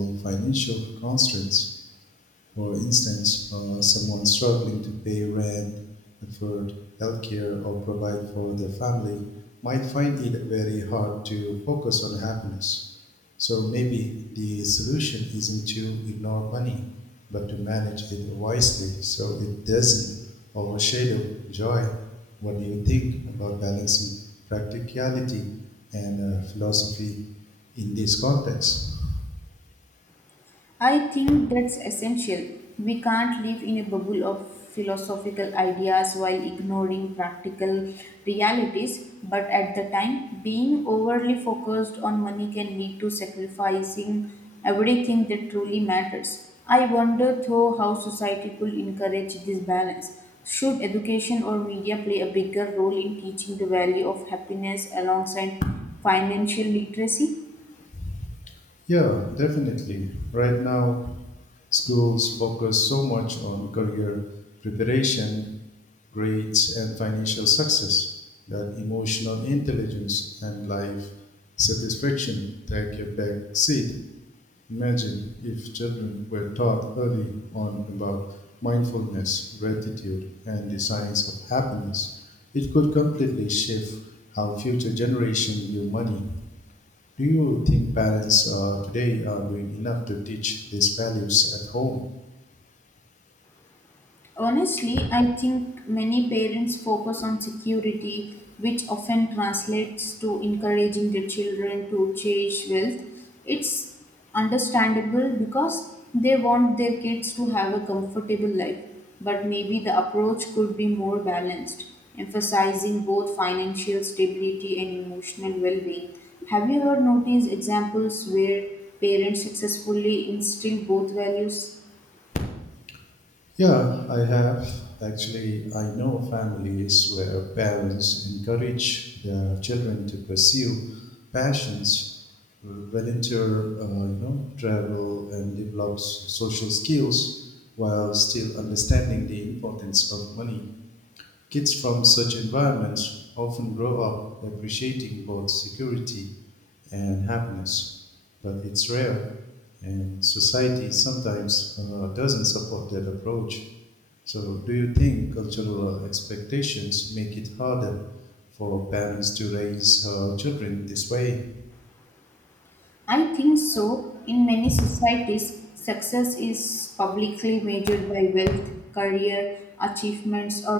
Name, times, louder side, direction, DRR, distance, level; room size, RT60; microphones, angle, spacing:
voice 1, 0.0-1.7 2.6-5.7 6.4-6.6 7.0-9.2 9.6-12.8 13.4-16.8 17.3-20.1 20.5-21.9 22.4-24.1 24.5-25.4 25.9-27.1 27.8-29.2 58.0-58.1 58.9-61.0 61.7-64.2 64.6-65.4 66.1-68.1 68.5-71.0 71.6-73.9 74.7-78.2 78.6-80.2 80.4-82.1 82.5-84.0 84.3-86.2 87.2-92.0 123.6-131.0 131.3-132.0 132.6-137.3 137.8-140.6 141.5-143.1 143.4-144.1 144.4-146.2 146.9-147.9 148.4-149.2 149.8-153.6 154.3-157.3 157.6-157.9 158.6-161.4 164.6-164.8, left 2 dB, 40° left, 5 dB, 1.0 m, -25 dB
voice 2, 30.8-32.5 32.8-34.4 34.8-44.2 44.6-46.4 46.7-50.1 50.5-55.6 56.0-57.4 94.4-98.3 98.6-103.0 103.4-103.9 104.3-105.8 106.1-108.8 109.2-116.1 116.4-118.7 119.0-121.7 163.1-165.5 165.8-168.6 169.0-170.7, left 1 dB, 10° left, 7 dB, 0.5 m, -24 dB
8.9 x 4.6 x 7.4 m, 1.0 s
head